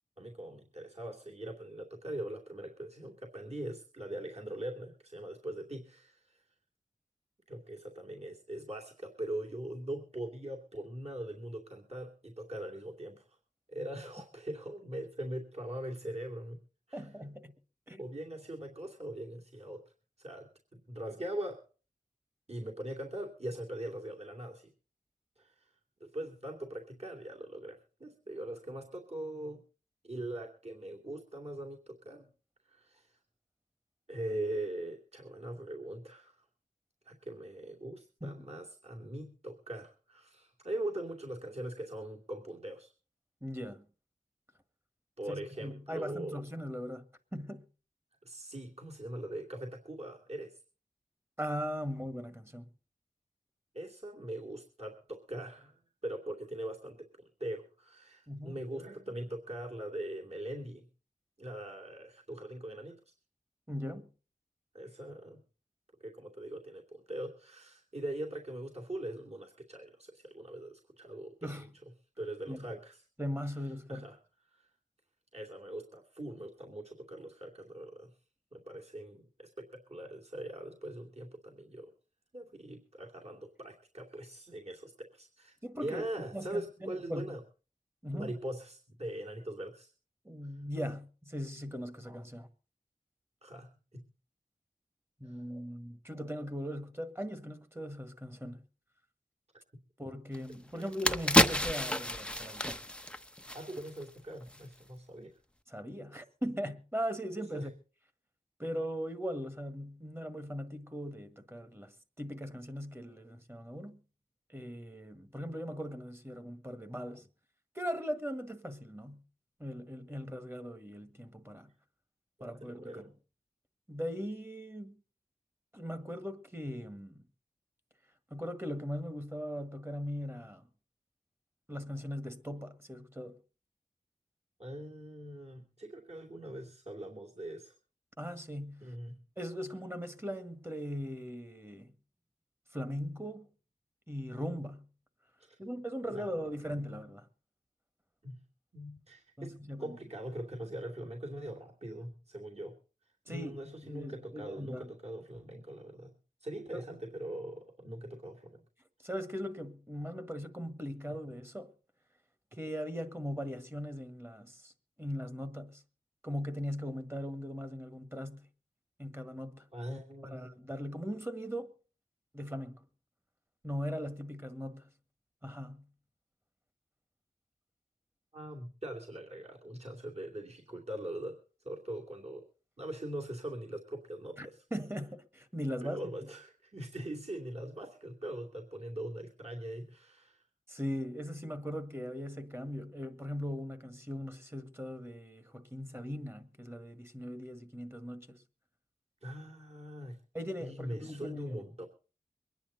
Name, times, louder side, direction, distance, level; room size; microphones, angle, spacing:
voice 1, 0.2-6.4 7.5-13.2 13.7-16.6 16.9-17.1 18.0-19.8 20.2-21.6 22.5-24.7 25.4-25.7 26.0-29.6 30.0-32.3 32.6-33.2 34.1-36.5 37.0-42.9 45.2-46.4 48.2-50.6 53.7-60.9 61.4-63.0 64.7-65.4 66.0-71.7 72.2-73.0 73.9-74.2 74.5-74.7 75.3-78.1 78.5-81.9 82.3-85.6 85.8-87.4 88.1-89.9 93.4-94.0 95.2-95.4 100.7-100.9 103.5-105.3 107.5-107.7 122.4-123.1 134.6-137.7 138.8-139.2 145.5-145.6 146.1-146.3 148.2-148.4 148.7-152.8 153.3-156.1 156.4-158.6 169.7-170.5 178.3-181.4 181.6-182.5 182.8-184.6 185.8-190.4 199.2-200.2 200.6-201.9, right 1 dB, 45° right, 2.7 m, -42 dB
voice 2, 16.9-17.5 17.9-18.0 38.2-38.4 43.4-43.9 45.3-47.0 47.3-47.6 51.4-52.7 58.3-58.5 63.7-64.1 71.4-71.7 72.5-72.7 73.2-74.1 85.6-86.1 86.3-87.3 88.0-88.3 90.2-92.5 95.2-98.6 100.0-102.8 105.7-107.7 108.6-114.0 114.5-117.3 117.7-119.2 119.6-121.7 122.4-123.1 123.9-125.0 125.7-127.2 128.3-130.6 131.7-133.4 138.2-138.9 139.4-141.9 142.7-143.5 144.1-144.9 145.6-147.3 149.4-150.0 153.2-153.6 153.8-154.9 156.7-156.8 159.0-161.7 162.5-164.7 165.0-165.8 166.2-168.5 169.0-169.7 170.2-171.7 172.3-172.8 173.6-174.9 175.4-175.9 184.4-186.3 190.7-198.4 200.3-201.6, equal, 15° right, 1.8 m, -39 dB
sound 1, 100.3-100.4 100.8-104.1 104.4-104.6, left 1 dB, 5° left, 0.9 m, -29 dB
23.5 x 10.0 x 4.0 m
wide cardioid pair, 55°, 16 cm